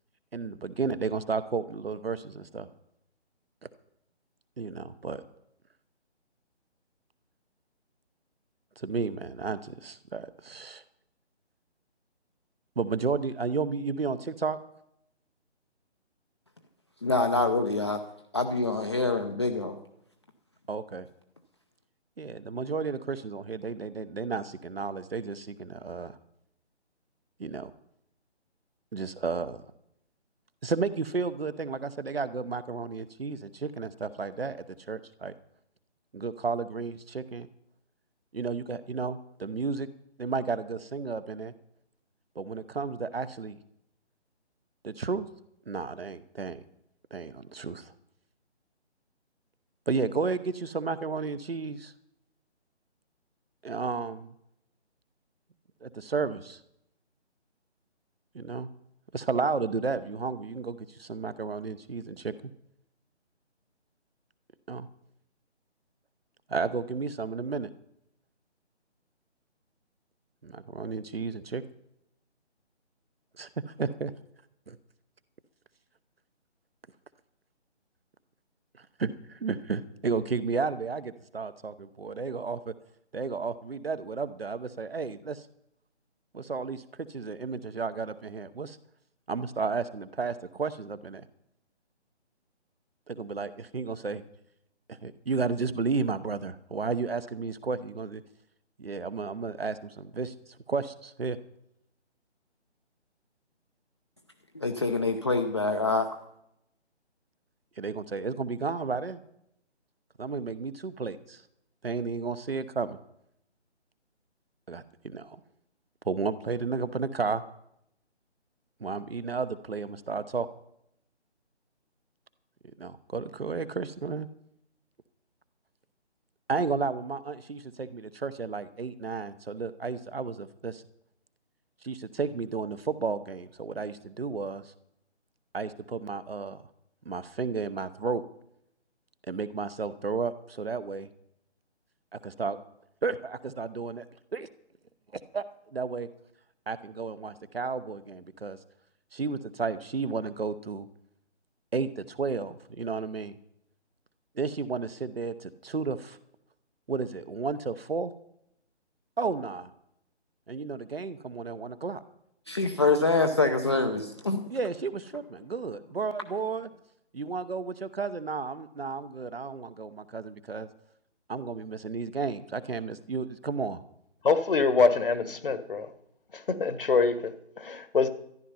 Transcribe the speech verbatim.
in the beginning, they're going to start quoting the little verses and stuff. You know, but to me, man, I just, that. But majority, uh, you'll be, you'll be on TikTok? Nah, not really. I, I be on here and bigger. Oh, okay. Yeah, the majority of the Christians on here, they they they they're not seeking knowledge. They just seeking to, uh, you know, just uh, it's to make you feel good thing. Like I said, they got good macaroni and cheese and chicken and stuff like that at the church. Like good collard greens, chicken. You know, you got you know the music. They might got a good singer up in there, but when it comes to actually the truth, nah, they ain't they ain't they ain't on the truth. But yeah, go ahead and get you some macaroni and cheese. Um, at the service, you know, it's allowed to do that. If you're hungry, you can go get you some macaroni and cheese and chicken. You know, I'll go get me some in a minute. Macaroni and cheese and chicken. They gonna kick me out of there. I get to start talking, boy. They gonna offer, they gonna offer me that. What I'm done, I'm gonna say, hey, let's. What's all these pictures and images y'all got up in here? What's? I'm gonna start asking the pastor questions up in there. They're gonna be like, he gonna say, you gotta just believe my brother. Why are you asking me these questions? You gonna say, yeah, I'm gonna, I'm gonna ask him some some questions here. They taking their plate back, huh? Yeah, they gonna say it's gonna be gone by then. Cause I'm gonna make me two plates. They ain't even gonna see it coming. I got to, you know, put one plate in up in the car. While I'm eating the other plate, I'm gonna start talking. You know, go to go ahead, Christian, man. I ain't gonna lie. When my aunt, she used to take me to church at like eight, nine. So look, I used to, I was a listen. She used to take me during the football game. So what I used to do was, I used to put my uh. my finger in my throat and make myself throw up, so that way I can start I can start doing that. That way I can go and watch the Cowboy game, because she was the type, she want to go through eight to twelve, you know what I mean? Then she want to sit there to two to, what is it, one to four? Oh, nah. And you know the game come on at one o'clock. She first and second service. Yeah, she was tripping. Good. Boy, boy, you want to go with your cousin? Nah, I'm nah, I'm good. I don't want to go with my cousin because I'm going to be missing these games. I can't miss you. Come on. Hopefully you're watching Emmitt Smith, bro. Troy Aikman. Was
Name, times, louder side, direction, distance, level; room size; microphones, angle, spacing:
voice 1, 0.3-2.7 4.6-5.2 8.8-10.8 12.8-14.6 20.7-21.1 22.2-26.1 27.4-27.7 28.9-29.6 30.6-35.3 36.1-37.5 38.3-39.9 40.2-41.5 42.3-43.6 44.8-45.3 45.7-46.6 47.1-47.9 49.9-51.9 53.6-54.3 55.8-56.6 58.3-58.7 59.1-62.3 64.7-64.9 66.5-67.7 70.4-71.6 73.4-74.1 74.7-74.8 78.8-82.7 83.1-85.5 86.3-88.8 89.3-91.2 93.1-94.2 94.9-98.2 98.8-100.3 100.7-101.4 107.8-109.2 110.2-111.4 111.8-113.0 114.7-115.4 116.0-117.4 118.8-120.5 122.8-124.3 126.5-130.8 131.8-134.7 135.5-136.6 137.0-138.2 139.3-141.1 142.2-142.6 143.0-144.0 144.3-144.5 145.3-145.4 145.7-146.1 146.7-148.6 149.1-150.9 151.7-153.4 154.3-156.2 156.9-158.1 159.2-159.7 160.5-162.0 164.5-166.7 167.1-170.7 171.3-173.8, right 4 dB, 55° right, 1.0 m, -32 dB
voice 2, 17.0-18.0 18.3-19.8 104.5-106.1 162.5-164.5, left 3 dB, 25° left, 0.6 m, -25 dB
voice 3, 174.2-175.9 176.3-178.1, left 4 dB, 50° left, 1.4 m, -25 dB
13.5 x 11.0 x 5.6 m
figure-of-eight pair, 150°, 34 cm